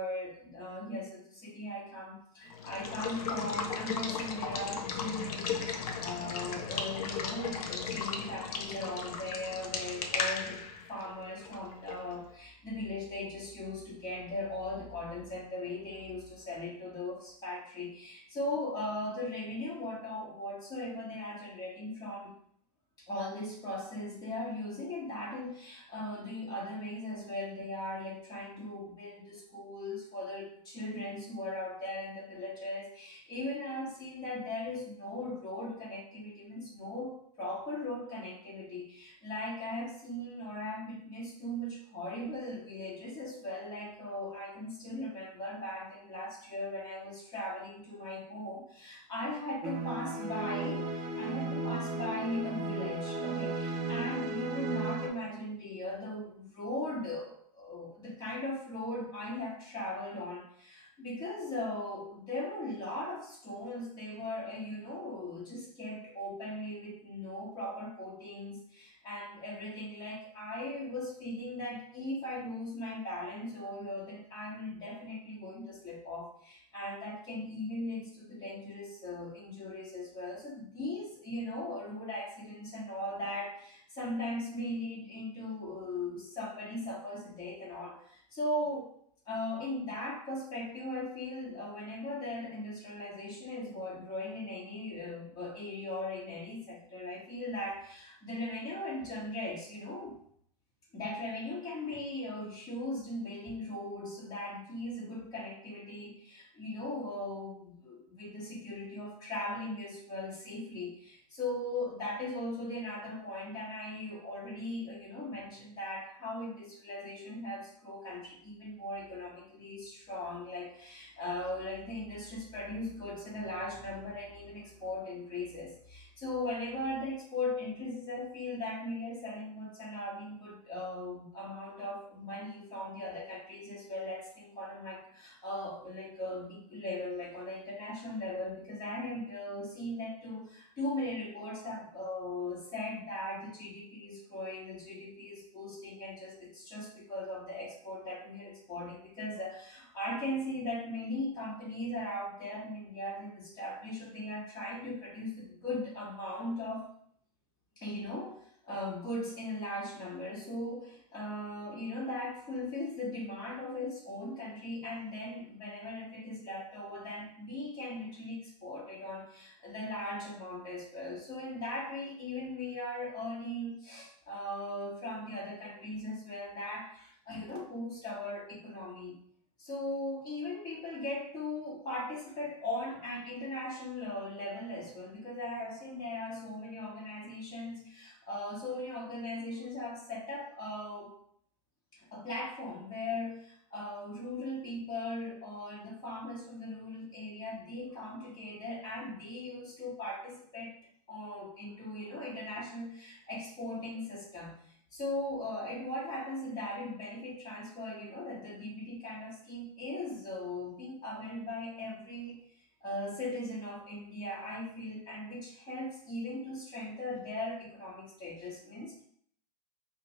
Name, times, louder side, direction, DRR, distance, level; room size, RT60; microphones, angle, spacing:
voice 1, 0.0-10.6 10.9-22.3 23.0-88.9 89.2-100.2 100.9-156.9 157.8-179.1 179.6-191.2 191.9-200.7 201.1-212.4 212.8-219.0, left 1 dB, 20° left, -5 dB, 1.8 m, -39 dB
Water / Water tap faucet / Liquid, 2.5-12.1, left 6 dB, 65° left, 0.7 m, -36 dB
sound 1, 49.6-55.1, right 3 dB, 25° right, 0.6 m, -35 dB
5.5 x 2.6 x 3.2 m, 0.63 s
hypercardioid pair, 135°, 21 cm